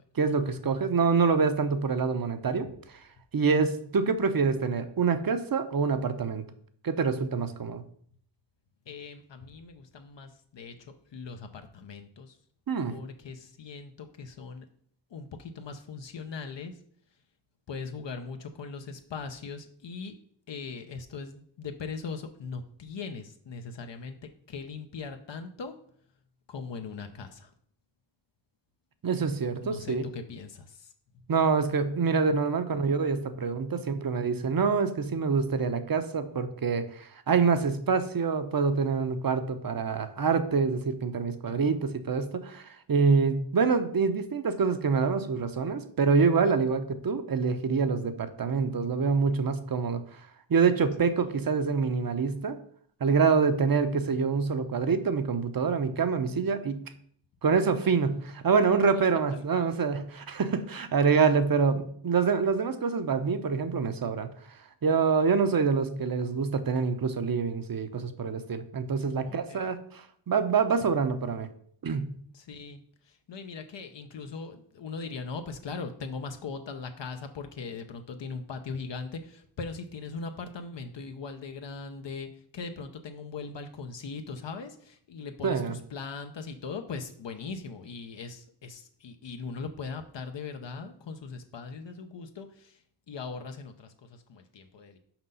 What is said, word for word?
qué es lo que escoges, no, no lo veas tanto por el lado monetario. Y es, ¿tú qué prefieres tener? ¿Una casa o un apartamento? ¿Qué te resulta más cómodo? Em, a mí me gustan más, de hecho, los apartamentos Hmm, porque siento que son un poquito más funcionales, puedes jugar mucho con los espacios y eh, esto es de perezoso, no tienes necesariamente que limpiar tanto como en una casa. eso es cierto, No sé tú qué sí. piensas. No, es que, mira, de normal cuando yo doy esta pregunta siempre me dicen, no, es que sí me gustaría la casa porque hay más espacio, puedo tener un cuarto para arte, es decir, pintar mis cuadritos y todo esto. Y bueno, di- distintas cosas que me daban sus razones, pero yo igual, al igual que tú, elegiría los departamentos, lo veo mucho más cómodo. Yo de hecho peco quizás de ser minimalista, al grado de tener, qué sé yo, un solo cuadrito, mi computadora, mi cama, mi silla y con eso fino. Ah, bueno, un rapero más, ¿no? O sea... agregarle, pero los de- las demás cosas para mí, por ejemplo, me sobran. Yo, yo no soy de los que les gusta tener incluso livings y cosas por el estilo. Entonces la Ok. casa va, va, va sobrando para mí. Sí. No, y mira que incluso uno diría, no, pues claro, tengo mascotas, la casa porque de pronto tiene un patio gigante, pero si tienes un apartamento igual de grande, que de pronto tenga un buen balconcito, ¿sabes? Y le Sí, pones tus plantas y todo, pues buenísimo. Y es, es, y, y uno lo puede adaptar de verdad con sus espacios de su gusto y ahorras en otras cosas como el tiempo de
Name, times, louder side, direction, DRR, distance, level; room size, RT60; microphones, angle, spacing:
voice 1, 0.1-2.7 3.3-6.4 6.8-7.8 12.7-12.9 29.0-30.0 31.3-50.0 50.5-52.6 53.0-56.8 57.4-64.3 64.8-71.5 71.8-72.1 85.4-85.7, right 5 dB, 50° right, 10 dB, 0.8 m, -26 dB
voice 2, 8.9-12.4 12.9-14.6 15.1-16.7 17.7-20.1 20.5-24.2 24.5-25.7 26.5-27.5 29.6-30.9 41.4-41.8 51.0-51.1 57.8-57.9 59.3-59.7 69.3-69.7 72.3-92.8 93.1-95.0, left 4 dB, 70° left, 6 dB, 0.8 m, -40 dB
5.9 x 5.3 x 5.5 m, 0.62 s
wide cardioid pair, 100°, 45 cm